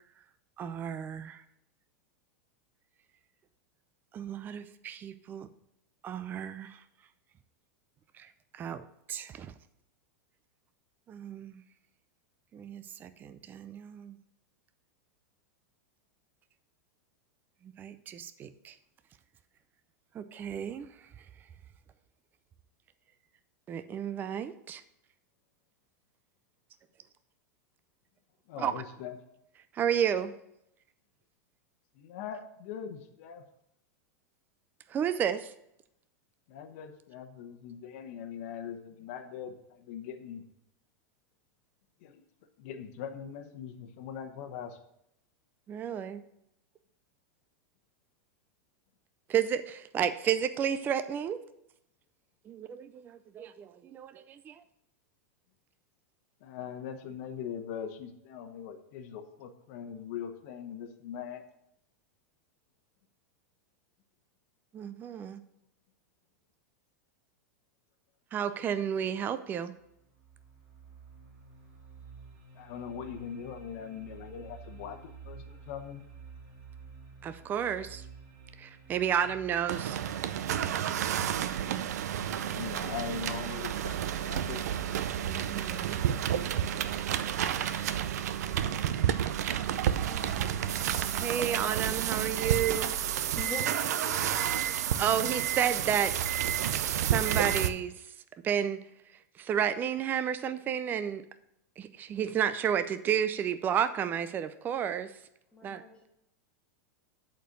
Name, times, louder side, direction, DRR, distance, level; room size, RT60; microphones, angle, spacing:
voice 1, 0.6-1.4 4.1-5.5 6.0-6.8 8.2-9.5 11.1-11.6 12.5-14.2 17.6-18.8 20.1-20.9 23.7-24.8 28.6-28.7 29.7-30.3 34.9-35.5 45.7-46.2 49.3-51.4 52.5-54.6 64.7-65.4 68.3-69.7 77.2-78.0 78.6-80.0 85.2-86.0 90.0-90.7 91.0-92.9 95.0-96.1 96.7-98.1 98.4-98.8 99.4-101.2 101.8-105.1 105.6-105.8, right 9 dB, 20° right, 11 dB, 0.4 m, -32 dB
voice 2, 28.5-29.2 31.9-33.4 36.5-40.4 42.0-42.2 42.6-44.8 56.4-61.4 72.5-76.0 82.4-84.6, left 8 dB, 55° left, 5 dB, 1.0 m, -41 dB
sound 1, 69.8-81.2, right 5 dB, 40° right, 2.9 m, -50 dB
sound 2, 79.7-97.7, right 10 dB, 80° right, 0.5 m, -30 dB
voice 3, 93.4-94.3 105.5-106.1, left 2 dB, 10° left, 1 dB, 1.5 m, -42 dB
8.0 x 4.4 x 6.5 m, 0.79 s
supercardioid pair, 140°, 9 cm